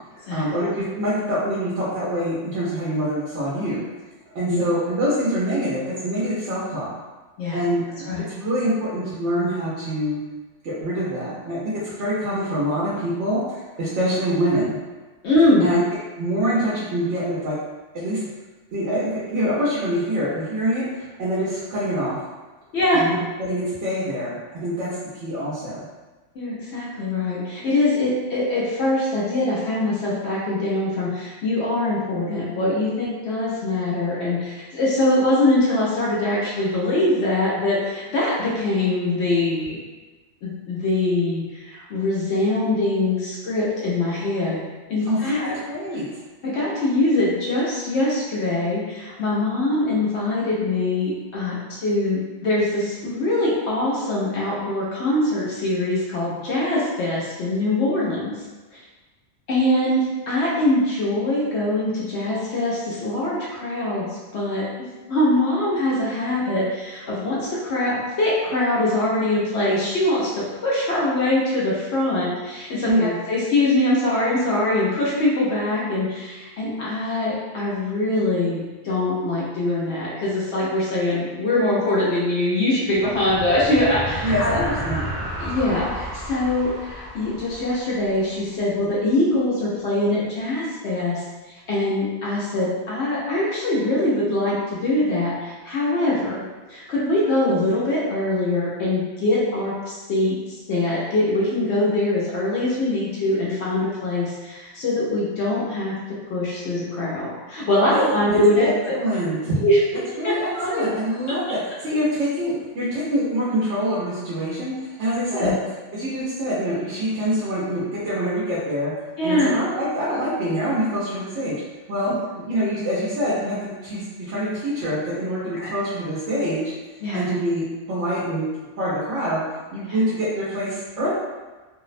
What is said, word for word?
Um, but you might have felt maybe you felt that way in terms of how your mother saw you. And so and those things are negative. It's a negative self-talk. Yeah, and that's right. It's really important to learn how to get rid of that. And I think it's very common for a lot of people, especially women. Mm. And the more in touch you can get with, like, at least, you know, of course you're going to hear it, you're hearing it, and then just cutting it off. Yeah. And letting it stay there. I think that's the key also. You're exactly right. It is, it, it, at first I did, I found myself backing down from, you are important, what you think does matter. And s- so it wasn't until I started to actually believe that, that that became the, the resounding script in my head. In Oh, fact, that's great. I got to use it just yesterday. My mom invited me uh, to, there's this really awesome outdoor concert series called Jazz Fest in New Orleans. And I enjoy going to Jazz Fest. It's large crowds, but my mom has a habit of once the crowd, thick crowd is already in place, she wants to push her way to the front. And so we have to say, excuse me, I'm sorry, I'm sorry, and push people back. And and I I really don't like doing that because it's like we're saying, we're more important than you. You should be behind us. You know, I, Yes, I understand. yeah. So y- just yesterday, she said, "Well, the Eagles are playing at Jazz Fest," and I said, "I, I actually really would like to do that. However, could we go a little bit earlier and get our seats set? Get we can go there as early as we need to and find a place so that we don't have to push through the crowd." Well, I don't mind That's doing it, but excellent. That's really excellent. I love that. See, you're taking you're taking more control over the situation. And as I said, as you just said, you know, she tends to want to get there whenever you get there. And you say, I yeah, don't like I don't like being here. I want to be closer to the stage. Well, you know, you, as you said, you have to, she's you're trying to teach her that in order to be closer to the stage and yeah, to be polite and part of the crowd, you need to get your place early.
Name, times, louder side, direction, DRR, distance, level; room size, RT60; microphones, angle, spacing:
voice 1, 0.3-3.8 4.3-6.9 7.5-10.2 10.6-11.7 12.0-14.8 15.6-15.8 16.1-17.5 17.9-18.2 18.7-20.8 21.2-22.2 22.9-24.9 25.1-25.8 45.1-45.4 45.7-46.1 72.9-73.1 84.2-85.0 107.9-109.6 110.2-114.7 115.0-115.5 115.9-118.9 119.2-121.5 121.9-126.7 127.1-128.4 128.8-129.4 129.7-131.1, equal, 75° right, -8 dB, 0.9 m, -25 dB
voice 2, 15.2-15.7 22.7-23.0 26.4-39.8 40.4-44.6 44.9-45.6 46.4-58.3 59.5-64.1 64.3-64.7 65.0-84.6 85.4-91.2 91.7-96.4 96.7-106.0 106.3-108.9 109.6-109.8 110.1-110.9 111.3-111.4 115.3-115.5 119.2-119.5 125.5-125.7 127.0-127.2 129.9-130.0, left 2 dB, 70° left, -6 dB, 0.8 m, -23 dB
sound 1, 82.8-88.5, equal, 55° right, 0.4 m, -32 dB
2.6 x 2.0 x 2.4 m, 1.2 s
omnidirectional pair, 1.2 m